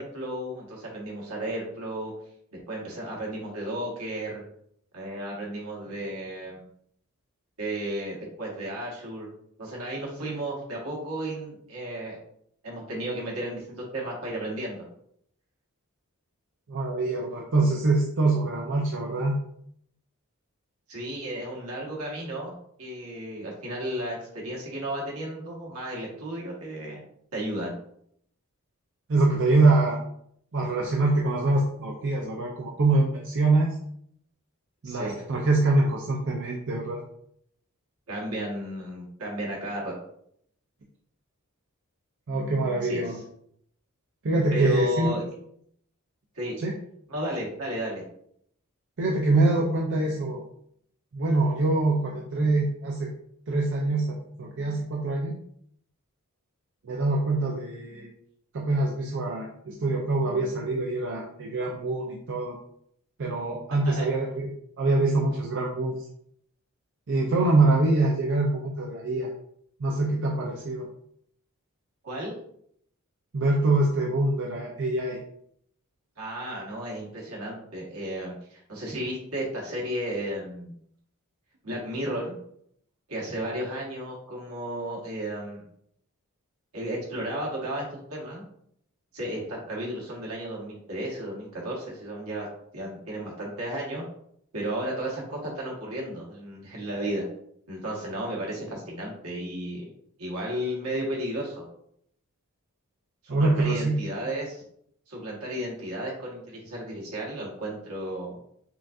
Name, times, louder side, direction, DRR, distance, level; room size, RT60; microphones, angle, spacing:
voice 1, 0.0-2.1 2.5-4.4 4.9-6.6 7.6-9.3 9.6-12.2 12.6-13.6 13.9-14.8 20.9-27.0 27.3-27.7 34.8-35.2 38.1-39.9 42.8-43.1 44.5-45.2 46.3-46.6 47.1-48.0 63.8-64.1 72.0-72.3 76.2-80.7 81.6-82.4 83.1-85.6 86.7-88.4 89.1-92.5 92.7-94.0 94.5-97.2 97.7-99.9 100.2-101.7 103.2-104.6 105.1-108.4, right 1 dB, 75° right, -3 dB, 1.5 m, -33 dB
voice 2, 16.7-19.4 29.1-30.0 30.5-33.7 34.8-37.0 42.3-43.2 44.2-45.1 46.6-46.7 49.0-50.4 51.1-53.1 53.5-55.4 56.8-58.1 58.5-62.6 63.2-64.5 64.8-66.0 67.1-69.3 69.8-70.9 73.3-75.2 103.3-103.9, right 2 dB, 55° right, -1 dB, 0.5 m, -24 dB
5.5 x 2.5 x 2.6 m, 0.69 s
head